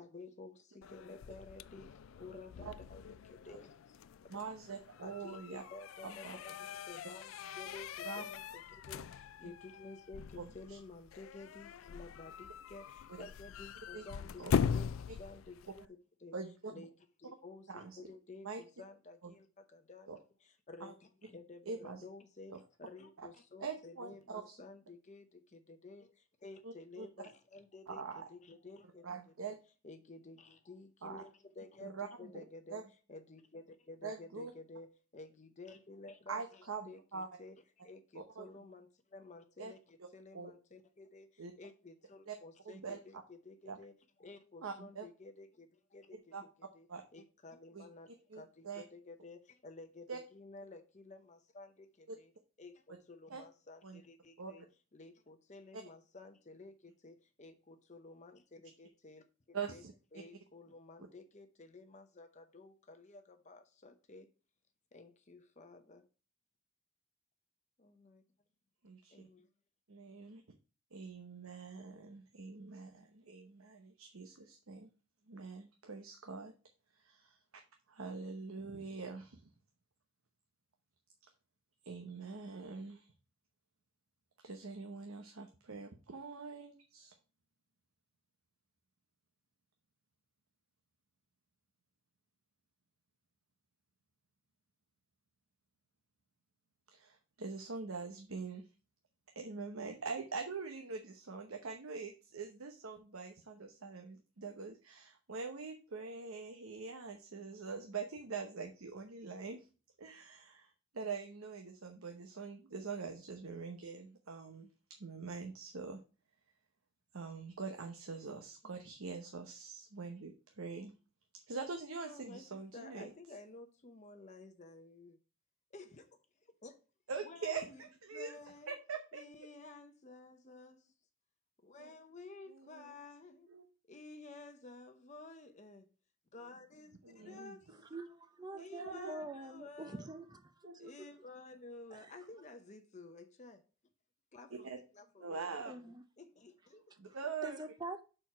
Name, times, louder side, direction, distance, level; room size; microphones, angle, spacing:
voice 1, 0.0-4.3 5.0-14.9 15.2-15.9 16.2-16.4 16.7-16.9 17.2-20.1 20.4-22.5 22.8-29.6 29.8-32.8 33.1-43.9 44.2-46.3 46.6-46.9 47.1-52.3 52.6-54.6 54.9-59.8 60.1-64.3 64.9-66.0 67.8-68.2 69.1-69.5 118.6-118.9 122.0-125.2 125.7-126.2 126.6-126.8 127.2-128.7 129.1-130.9 131.6-133.5 133.9-135.9 136.3-137.9 138.6-140.1 140.8-143.6 144.3-147.2, left 3 dB, 35° left, 0.7 m, -53 dB
sound 1, 0.8-15.9, left 7 dB, 70° left, 0.3 m, -41 dB
voice 2, 4.3-5.6 6.0-6.4 8.0-8.2 10.4-10.8 13.9-14.0 14.4-14.5 16.3-16.8 17.7-18.0 18.4-18.6 20.1-20.2 20.8-20.9 21.7-22.0 22.5-22.6 23.6-24.6 26.6-27.1 27.9-28.3 29.0-29.6 31.0-31.2 31.8-32.3 32.7-32.8 34.0-34.5 36.3-37.3 38.1-38.5 39.6-39.7 40.3-40.5 41.4-41.5 42.3-42.4 42.7-43.0 43.7-43.8 44.6-45.0 46.3-46.4 46.9-47.0 47.7-47.8 48.3-48.8 50.1-50.2 52.1-52.2 53.3-53.4 53.8-54.0 54.4-54.7 55.7-55.8 59.5-59.9 68.8-69.3 69.9-70.4 70.9-74.9 75.3-76.5 77.0-77.6 77.9-79.4 81.8-83.1 84.4-87.1 96.9-98.6 99.4-109.7 110.0-114.7 115.0-116.0 117.1-120.9 121.5-123.1 127.1-128.3 128.7-129.2 131.8-131.9 132.5-132.9 133.5-133.6 137.0-137.5 138.5-139.1 140.6-140.9 144.5-144.8 145.2-145.7 147.0-147.6, right 4 dB, 85° right, 0.9 m, -44 dB
voice 3, 137.7-140.4 141.0-141.1 141.9-142.3 145.6-146.0 147.3-148.0, right 2 dB, 20° right, 0.6 m, -46 dB
6.3 x 4.5 x 5.6 m
head